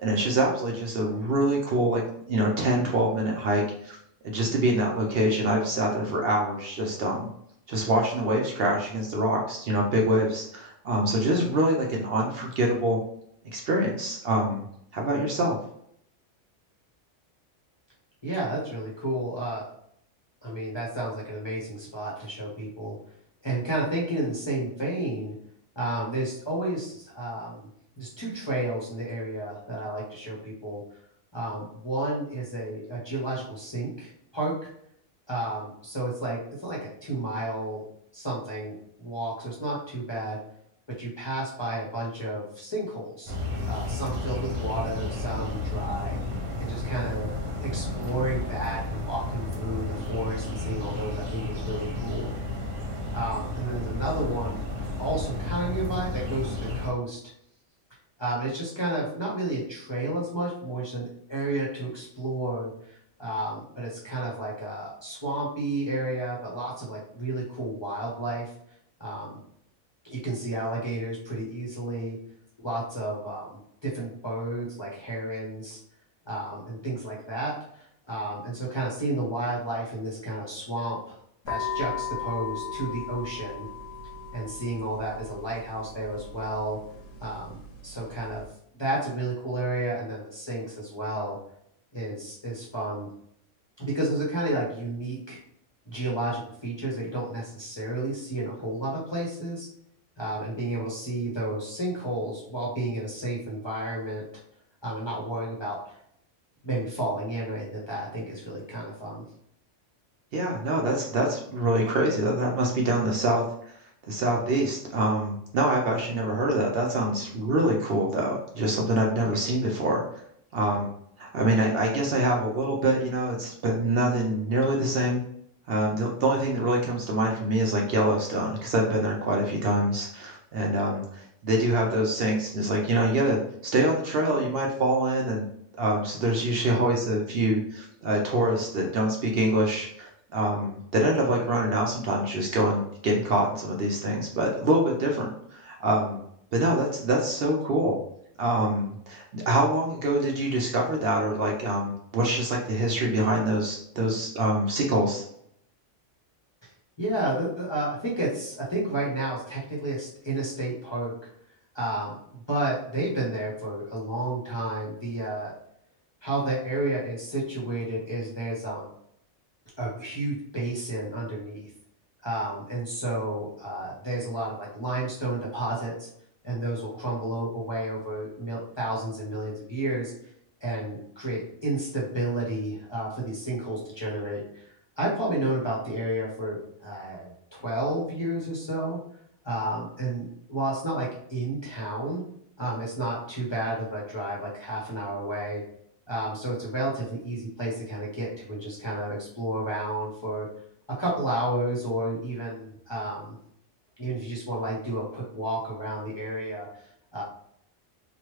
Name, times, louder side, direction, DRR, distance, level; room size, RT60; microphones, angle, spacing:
voice 1, 0.0-2.0 2.3-4.0 4.2-7.3 7.7-13.0 13.5-14.6 14.9-15.6 110.3-113.4 114.1-120.0 120.5-120.9 121.2-125.2 125.7-133.4 133.7-135.5 135.8-146.2 146.5-148.0 148.4-155.2, right 1 dB, 65° right, 0 dB, 0.7 m, -25 dB
voice 2, 18.2-19.6 20.4-23.0 23.4-25.3 25.8-27.7 28.0-30.8 31.3-34.7 35.3-37.8 38.1-40.4 41.0-43.3 43.6-46.2 46.6-47.3 47.6-52.3 53.1-54.7 55.0-57.2 58.2-68.5 69.0-69.4 70.0-72.2 72.6-75.8 76.3-81.2 81.5-83.7 84.3-86.8 87.2-88.4 88.7-91.4 91.9-93.1 93.8-95.4 95.9-99.7 100.2-104.2 104.8-106.0 106.6-109.2 156.6-156.7 157.0-161.1 161.7-165.5 166.2-168.9 169.8-171.7 172.2-176.1 176.4-180.1 180.6-189.0 189.4-192.2 192.6-195.6 196.1-200.5 201.0-203.4 204.0-207.2, right 1 dB, 30° left, -5 dB, 0.6 m, -31 dB
sound 1, 43.3-56.9, left 2 dB, 85° right, 1.1 m, -32 dB
sound 2, 81.4-88.4, left 6 dB, 85° left, 1.0 m, -37 dB
2.9 x 2.2 x 3.0 m, 0.69 s
omnidirectional pair, 1.3 m